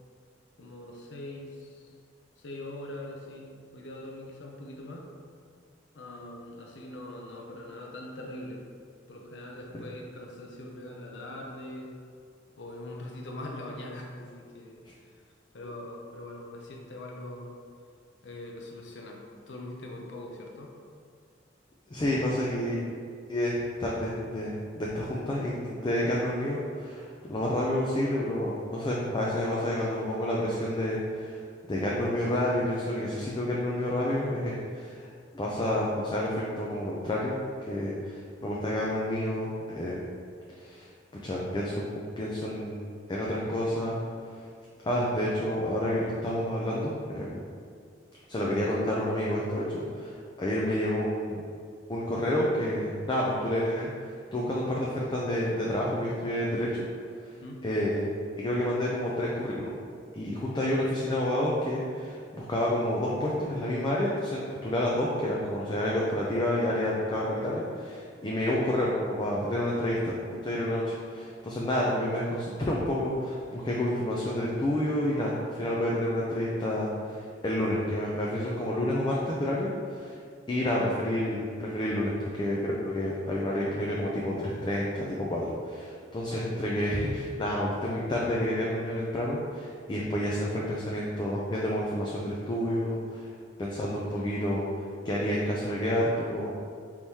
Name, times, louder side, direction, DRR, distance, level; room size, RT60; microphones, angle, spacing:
voice 1, 0.6-1.9 2.4-5.1 5.9-8.6 9.1-11.9 12.6-14.8 15.1-15.2 15.5-17.5 18.2-20.7 57.4-57.6, left 1 dB, 70° left, 0 dB, 0.6 m, -42 dB
voice 2, 21.9-22.8 23.3-31.4 31.7-35.1 35.3-37.3 37.7-40.1 40.6-40.9 41.2-42.8 43.1-44.0 44.8-47.4 48.3-51.4 51.9-53.9 54.3-56.9 57.6-58.1 58.4-59.7 60.1-70.2 70.4-80.1 80.5-93.3 93.6-94.6 95.0-96.5, left 1 dB, 25° left, -5 dB, 0.4 m, -29 dB
4.5 x 3.6 x 2.7 m, 2.2 s
head